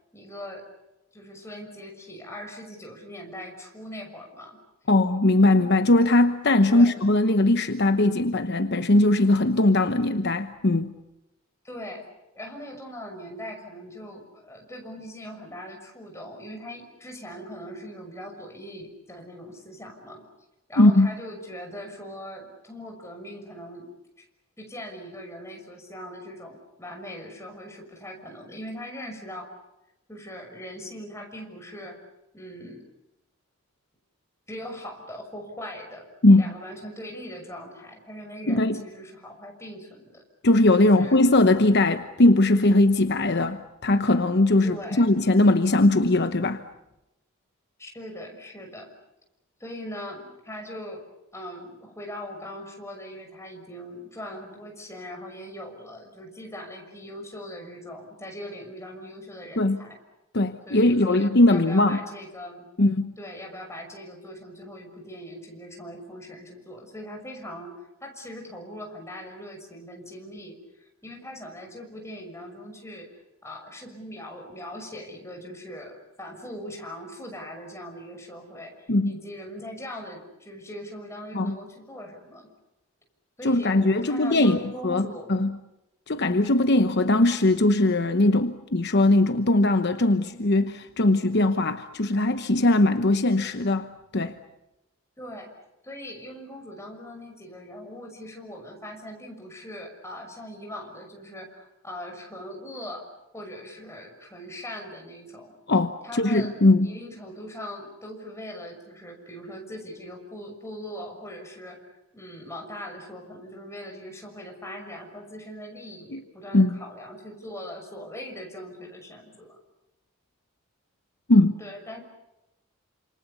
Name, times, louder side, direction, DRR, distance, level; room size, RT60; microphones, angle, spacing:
voice 1, 0.1-0.7 1.1-4.6 6.7-6.9 11.6-12.1 12.3-20.3 20.7-23.9 24.2-24.3 24.6-29.5 30.1-32.0 32.3-32.9 34.5-36.1 36.4-40.2 40.8-41.2 44.6-45.0 47.8-48.9 49.6-51.1 51.3-60.0 60.7-62.7 63.2-73.1 73.4-82.5 83.4-85.3 95.2-95.6 95.8-103.1 103.3-105.5 106.0-119.6 121.6-122.0, equal, 15° left, 2 dB, 6.1 m, -40 dB
voice 2, 4.9-10.9 20.8-21.1 36.2-36.5 38.5-38.8 40.4-46.6 59.6-59.8 60.3-62.0 62.8-63.1 78.9-79.2 81.3-81.6 83.4-85.5 86.1-94.3 105.7-106.9 116.1-116.2 116.5-116.8 121.3-121.6, left 2 dB, 50° left, 9 dB, 1.0 m, -20 dB
29.0 x 27.5 x 7.0 m, 0.93 s
head